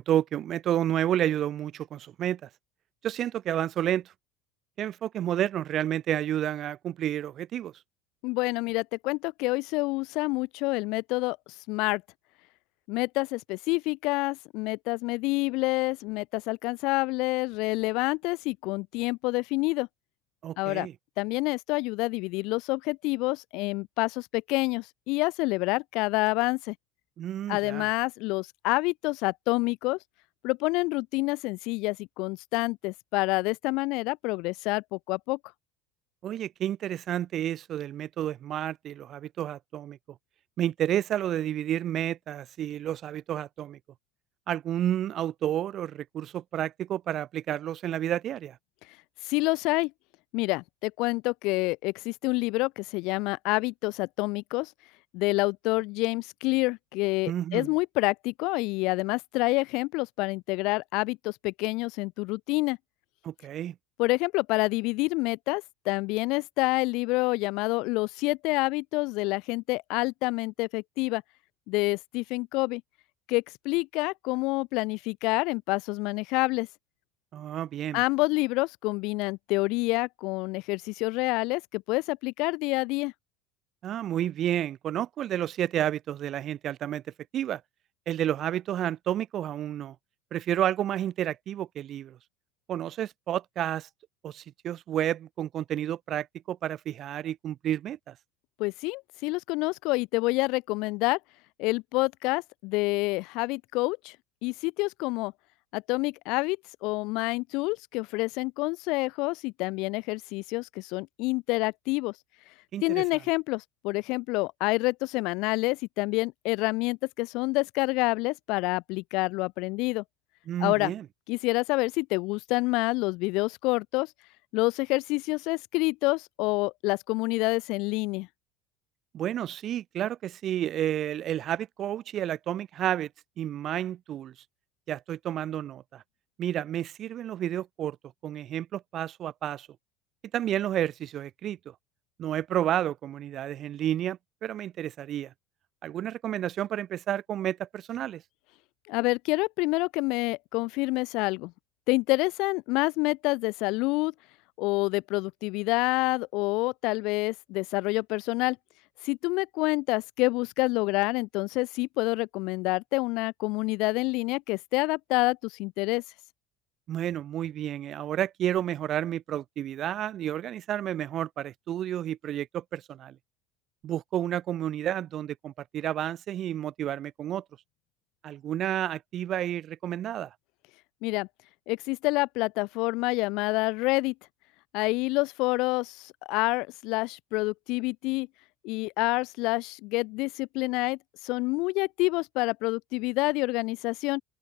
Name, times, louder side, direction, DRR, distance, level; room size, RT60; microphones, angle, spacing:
voice 1, 0.0-2.5 3.0-4.1 4.8-7.7 20.4-20.9 27.2-27.9 36.2-40.0 40.6-43.8 44.5-48.6 57.3-57.7 63.2-63.7 77.3-78.0 83.8-87.0 87.3-87.6 88.1-89.9 90.3-92.2 92.7-93.9 94.2-98.1 112.7-113.0 120.5-121.0 129.1-133.1 133.4-134.3 134.9-136.0 136.4-138.0 138.2-139.7 140.3-141.6 142.2-145.3 145.8-148.2 166.9-173.2 173.8-177.4 178.2-180.3, right 11 dB, 45° right, 1.2 m, -30 dB
voice 2, 8.2-11.4 11.7-12.0 12.9-19.9 20.6-20.9 21.2-26.7 27.5-30.0 30.4-35.4 49.2-49.9 50.3-54.7 55.1-62.8 64.0-71.2 71.7-72.8 73.3-76.7 77.9-83.1 98.6-101.2 101.6-104.2 104.4-105.3 105.7-112.1 112.8-120.0 120.6-120.9 121.3-124.1 124.5-128.3 148.9-151.5 151.9-154.1 154.6-158.6 159.0-166.0 181.0-181.3 181.7-184.1 184.7-188.3 188.6-191.0 191.2-194.2, left 24 dB, 65° left, 2.2 m, -28 dB
open air
supercardioid pair, 115°, 0 cm